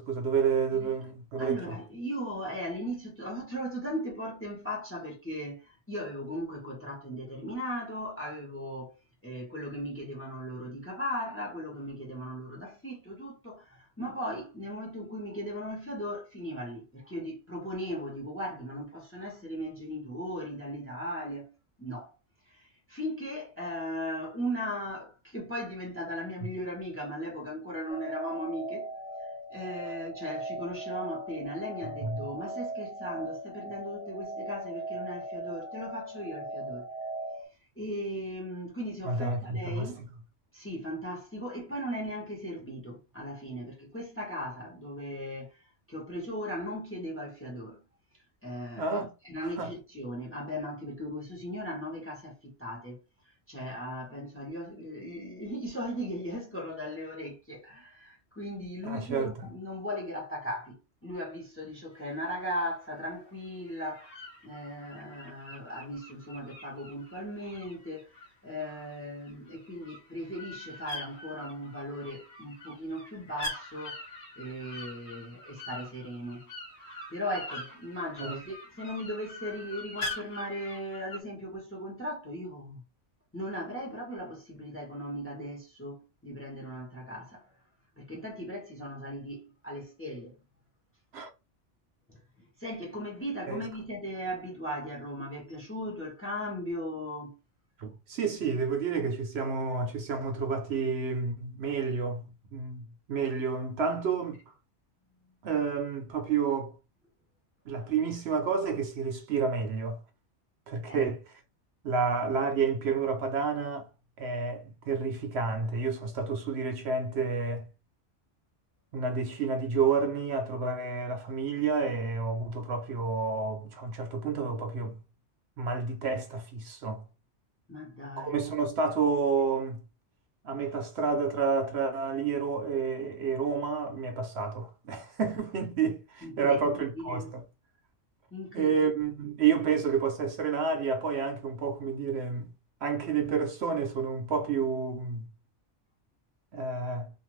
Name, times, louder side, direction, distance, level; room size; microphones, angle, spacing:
voice 1, 0.0-1.8 32.0-32.3 39.1-39.9 48.8-49.1 49.4-49.7 58.8-59.3 78.2-78.4 91.1-91.3 93.5-93.6 97.8-102.2 102.5-104.4 105.4-106.7 107.7-110.0 110.7-111.2 111.8-113.9 114.2-117.7 118.9-125.0 125.6-127.0 128.2-129.8 130.4-137.4 138.5-142.5 142.8-145.2 146.5-147.1, right 5 dB, 65° right, 0.9 m, -30 dB
voice 2, 1.4-8.9 9.2-21.5 21.8-22.1 22.4-28.9 29.2-36.8 37.8-40.1 40.5-47.8 48.4-53.0 53.5-64.1 64.4-68.1 68.4-76.4 77.1-82.8 83.3-87.5 88.0-90.4 92.1-97.4 110.9-111.1 127.7-128.4 136.2-137.3 138.3-138.8, equal, 10° left, 0.8 m, -38 dB
sound 1, 27.9-37.5, right 1 dB, 10° right, 0.4 m, -39 dB
sound 2, 61.9-62.6 63.7-69.0 69.2-81.2, left 2 dB, 65° left, 1.3 m, -43 dB
2.5 x 2.5 x 3.1 m
omnidirectional pair, 1.2 m